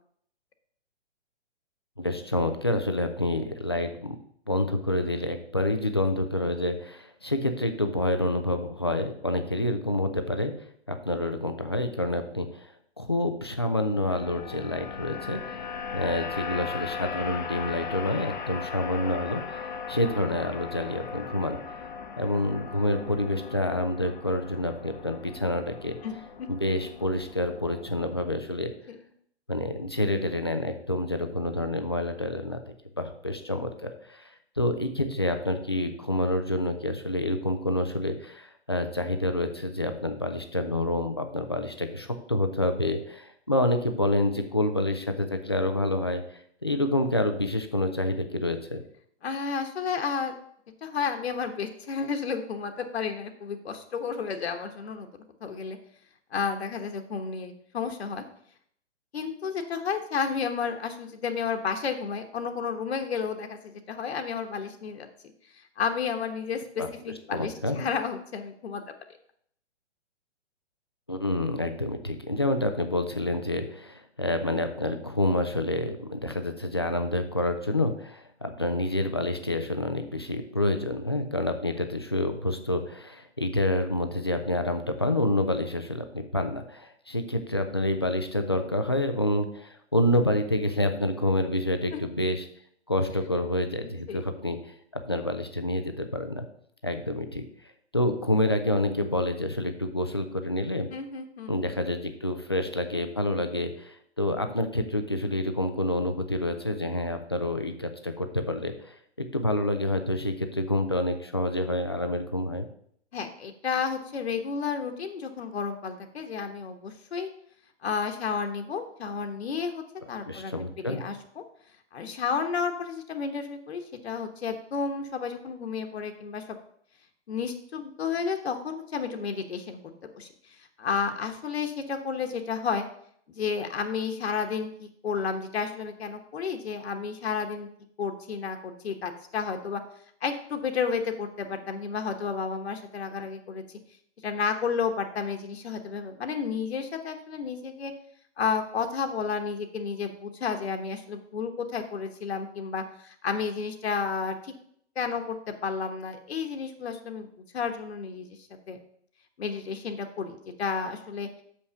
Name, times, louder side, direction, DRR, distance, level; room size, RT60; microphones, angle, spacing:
voice 1, 2.0-4.2 4.5-10.5 10.9-12.7 13.0-21.6 22.2-25.9 26.5-28.7 29.5-32.6 33.0-34.3 34.6-46.2 46.6-48.8 66.8-66.9 67.3-67.8 71.1-92.5 92.9-94.6 95.1-96.4 96.8-97.4 97.9-100.9 101.5-108.9 109.3-112.7 120.3-121.0, left 1 dB, 25° left, 7 dB, 0.3 m, -28 dB
sound 1, 14.1-28.3, left 6 dB, 45° left, 0.7 m, -38 dB
voice 2, 26.0-26.5 46.8-46.9 49.2-50.3 50.8-55.1 55.4-55.8 56.3-58.2 59.1-63.6 63.9-65.1 65.6-68.8 91.9-92.0 94.1-94.2 100.9-101.6 113.1-117.3 117.8-119.8 120.1-121.4 121.9-126.4 127.3-129.8 130.1-132.9 133.3-137.7 138.0-139.8 140.2-143.6 144.2-147.9 148.4-154.5 154.9-155.4 155.6-157.3 157.5-158.3 158.7-158.8 159.4-161.3, left 6 dB, 60° left, 5 dB, 1.2 m, -31 dB
6.3 x 5.6 x 6.8 m, 0.66 s
hypercardioid pair, 165°, 35 cm